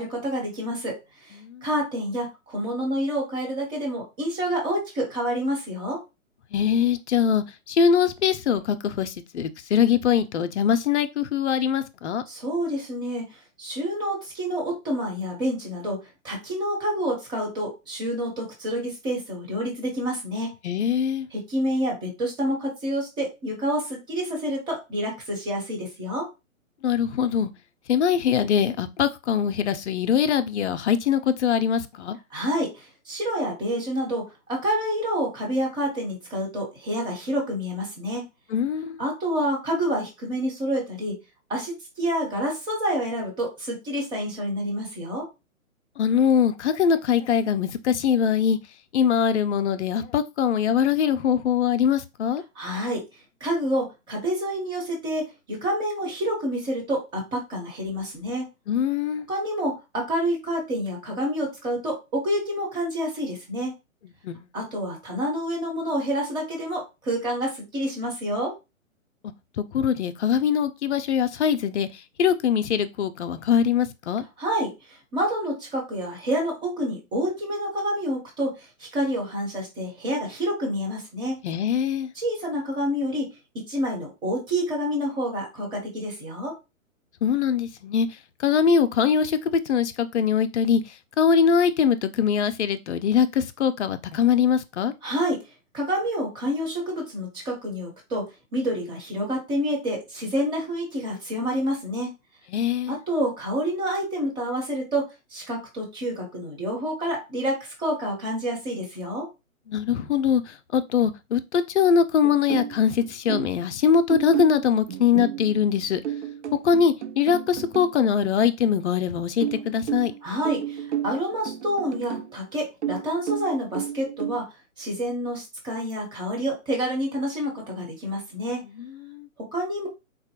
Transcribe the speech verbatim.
ることができます。カーテンや小物の色を変えるだけでも印象が大きく変わりますよ。ええ、じゃあ、収納スペースを確保しつつ、くつろぎポイントを邪魔しない工夫はありますか？そうですね。収納付きのオットマンやベンチなど多機能家具を使うと収納とくつろぎスペースを両立できますね。ええ。壁面やベッド下も活用して床をすっきりさせるとリラックスしやすいですよ。なるほど。狭い部屋で圧迫感を減らす色選びや配置のコツはありますか？はい。白やベージュなど明るい色を壁やカーテンに使うと部屋が広く見えますね。うーん。あとは家具は低めに揃えたり、足つきやガラス素材を選ぶとすっきりした印象になりますよ。あの、家具の買い替えが難しい場合、今あるもので圧迫感を和らげる方法はありますか？はい。家具を壁沿いに寄せて床面を広く見せると圧迫感が減りますね。うーん。他にも明るいカーテンや鏡を使うと奥行きも感じやすいですね。うん。あとは棚の上のものを減らすだけでも空間がすっきりしますよ。あ、ところで鏡の置き場所やサイズで広く見せる効果は変わりますか？はい。窓の近くや部屋の奥に大きめの鏡を置くと光を反射して部屋が広く見えますね。へえ。小さな鏡よりいちまいの大きい鏡の方が効果的ですよ。そうなんですね。鏡を観葉植物の近くに置いたり、香りのアイテムと組み合わせるとリラックス効果は高まりますか？はい。鏡を観葉植物の近くに置くと緑が広がって見えて自然な雰囲気が強まりますね。へえ。あと、香りのアイテムと合わせると視覚と嗅覚の両方からリラックス効果を感じやすいですよ。なるほど。あと、ウッド調の小物や間接照明、足元ラグなども気になっているんです。他にリラックス効果のあるアイテムがあれば教えてください。はい。アロマストーンや竹、ラタン素材のバスケットは自然の質感や香りを手軽に楽しむことができますうーね。ん。他にも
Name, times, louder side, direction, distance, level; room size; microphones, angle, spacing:
voice 1, 0.0-1.3 1.6-6.0 12.3-16.0 16.2-20.5 21.3-26.3 32.3-38.3 39.0-41.2 41.5-45.3 52.6-53.0 53.4-58.5 59.3-63.7 64.5-68.5 74.4-74.7 75.1-81.4 82.1-86.5 95.0-95.4 95.7-102.1 102.9-109.3 120.2-124.5 124.8-128.6 129.4-129.9, equal, 10° right, 0.9 m, -28 dB
voice 2, 6.5-12.2 20.6-21.3 26.8-27.5 27.9-32.2 38.5-39.0 46.0-48.6 48.9-52.4 58.7-59.3 64.2-64.4 69.6-74.2 81.4-82.1 87.2-88.1 88.4-90.8 91.2-94.9 102.5-103.0 109.7-116.0 116.6-120.1 128.8-129.3, left 7 dB, 55° left, 0.5 m, -22 dB
sound 1, 112.2-113.6 114.1-118.0 119.4-122.3 122.8-124.4, right 10 dB, 55° right, 0.5 m, -31 dB
4.0 x 2.2 x 2.8 m
figure-of-eight pair, 130°, 41 cm